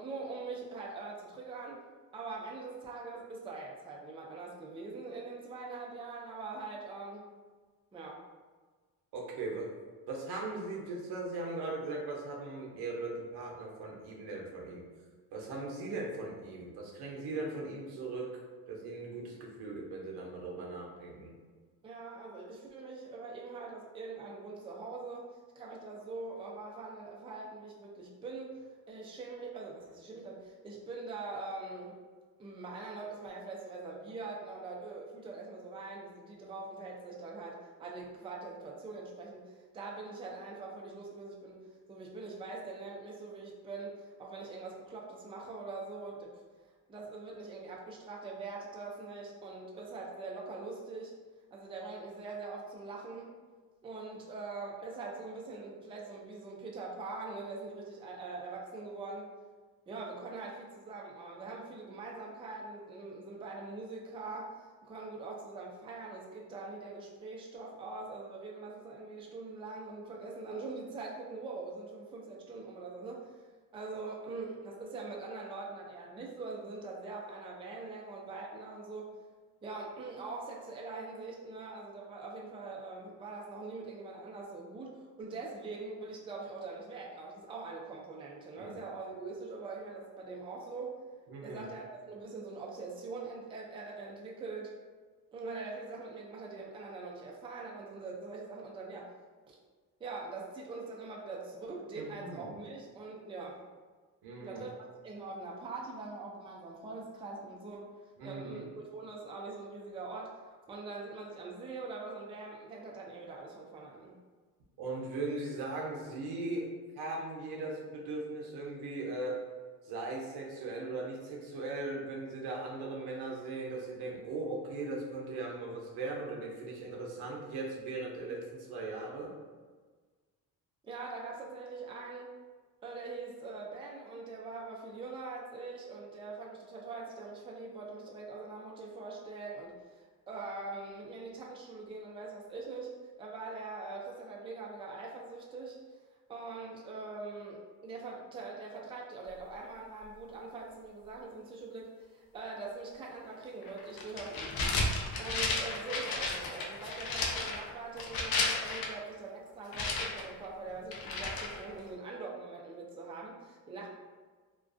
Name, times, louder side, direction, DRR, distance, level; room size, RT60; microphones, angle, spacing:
voice 1, 0.0-1.8 2.1-7.3 7.9-8.2 21.8-32.0 32.4-41.6 41.9-46.3 46.9-51.1 51.5-53.3 53.8-59.3 59.9-64.5 64.8-73.3 73.7-79.1 79.6-91.0 91.4-94.7 95.3-99.1 99.5-99.6 100.0-103.6 104.4-107.9 108.2-114.2 130.8-132.3 132.8-142.9 143.2-145.8 146.3-163.9, right 3 dB, 15° right, -2 dB, 0.3 m, -43 dB
voice 2, 9.1-9.7 10.1-14.8 15.3-18.3 18.7-21.3 88.6-88.7 91.3-91.7 102.0-102.5 104.2-104.6 108.2-108.7 114.8-116.7 117.0-119.4 119.8-129.3, right 2 dB, 85° right, -1 dB, 0.7 m, -39 dB
sound 1, 153.6-158.9 159.7-161.8, left 3 dB, 70° left, 0.5 m, -33 dB
2.3 x 2.2 x 2.4 m, 1.4 s
cardioid pair, 95°, 38 cm